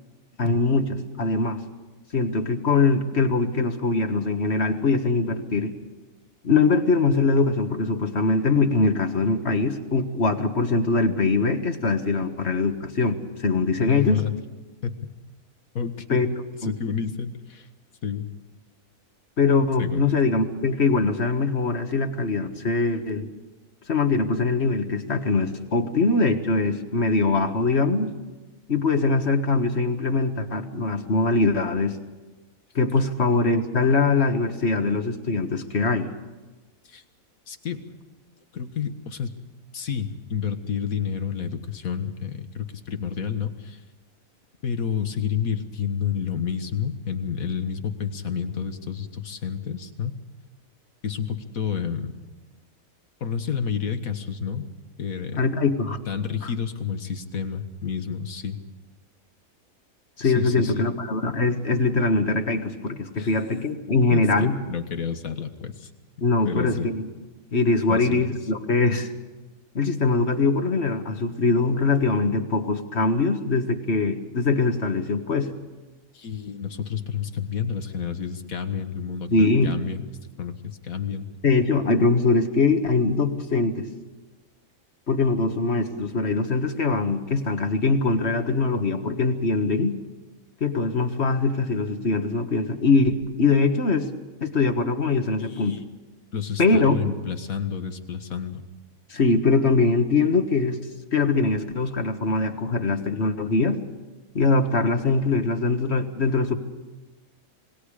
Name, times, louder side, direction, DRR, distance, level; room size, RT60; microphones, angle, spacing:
voice 1, 0.4-1.6 2.1-5.8 6.4-14.2 16.1-16.3 16.6-16.7 19.4-23.3 23.9-28.2 28.7-32.0 32.8-36.1 55.3-56.0 60.2-64.6 66.2-67.1 67.5-69.1 69.8-75.5 79.3-79.7 81.4-83.9 85.1-90.0 90.6-94.1 94.4-95.8 96.6-97.0 99.1-100.8 101.1-103.8 104.4-106.6, left 3 dB, 50° left, 7 dB, 1.8 m, -22 dB
voice 2, 13.8-14.3 14.8-15.1 15.8-16.2 16.6-17.7 18.0-18.3 19.8-20.2 33.0-33.1 36.9-37.0 37.5-37.8 38.5-39.4 39.7-43.8 44.6-50.2 51.0-52.1 53.2-54.7 55.0-55.4 56.1-58.6 60.2-60.9 63.2-63.4 64.1-65.9 66.5-66.9 67.9-68.3 76.1-80.0 80.4-81.3 95.5-95.8 96.3-98.6, left 7 dB, 80° left, 8 dB, 1.9 m, -30 dB
27.0 x 21.0 x 5.0 m, 1.2 s
omnidirectional pair, 1.5 m